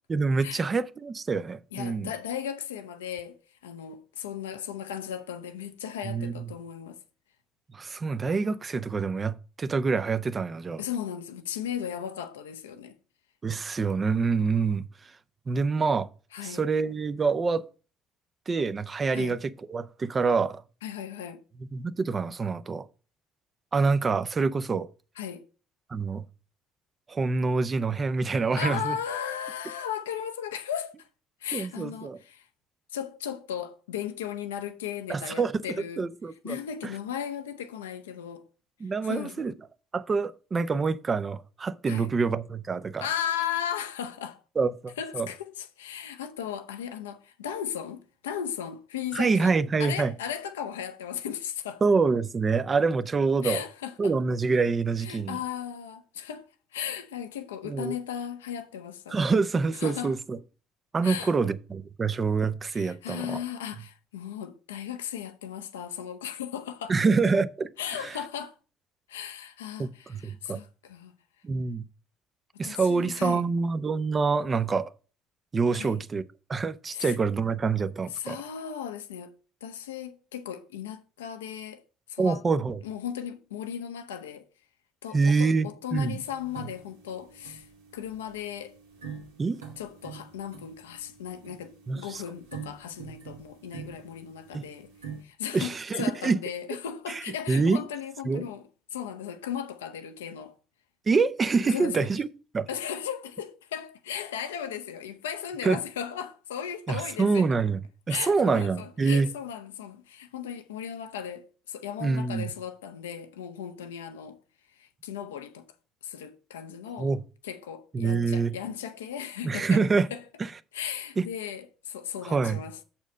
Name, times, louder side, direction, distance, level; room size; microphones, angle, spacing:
voice 1, 0.1-2.1 6.0-6.5 7.7-10.8 13.4-14.9 15.5-16.1 16.4-17.7 18.5-20.6 21.6-22.9 23.7-24.9 25.9-26.2 27.1-29.0 31.5-32.2 35.1-35.5 36.0-36.6 38.8-39.5 39.9-43.1 44.6-45.3 49.1-50.1 51.8-53.6 54.0-55.4 57.6-57.9 59.1-60.4 60.9-63.4 66.9-68.2 69.8-70.6 71.4-71.8 72.6-74.9 75.5-76.2 76.5-78.4 82.2-82.8 85.1-86.2 89.4-89.6 91.9-92.2 94.5-94.7 95.5-96.4 97.1-97.8 98.2-98.5 101.1-102.3 102.5-102.7 105.6-105.8 106.9-107.8 108.1-109.3 112.0-112.5 117.0-117.2 117.9-118.6 119.4-120.1 120.4-120.5 121.2-121.3 122.2-122.6, right 4 dB, 35° right, 0.6 m, -26 dB
voice 2, 1.7-3.4 3.6-7.0 10.8-12.9 16.3-16.6 19.1-19.4 20.8-21.4 25.2-25.5 28.6-30.9 31.4-32.4 32.9-36.0 36.4-38.4 39.0-39.3 41.9-42.1 43.0-44.4 45.0-49.5 49.8-51.8 53.4-54.1 55.0-56.5 56.7-59.3 59.8-60.1 61.0-61.3 62.7-66.9 67.8-68.5 69.1-71.1 72.6-73.4 75.7-76.0 76.9-77.1 78.2-79.3 79.6-81.8 82.1-82.4 82.8-84.4 85.0-87.7 87.9-88.7 89.8-94.9 95.2-98.6 98.9-100.5 101.7-102.1 102.7-107.5 108.1-114.4 114.8-115.6 116.0-117.1 117.4-119.8 120.1-120.2 120.7-122.8, left 9 dB, 80° left, 0.6 m, -36 dB
sound 1, 85.9-95.2, right 6 dB, 85° right, 1.3 m, -45 dB
7.1 x 4.5 x 6.1 m
hypercardioid pair, 55°, 0 cm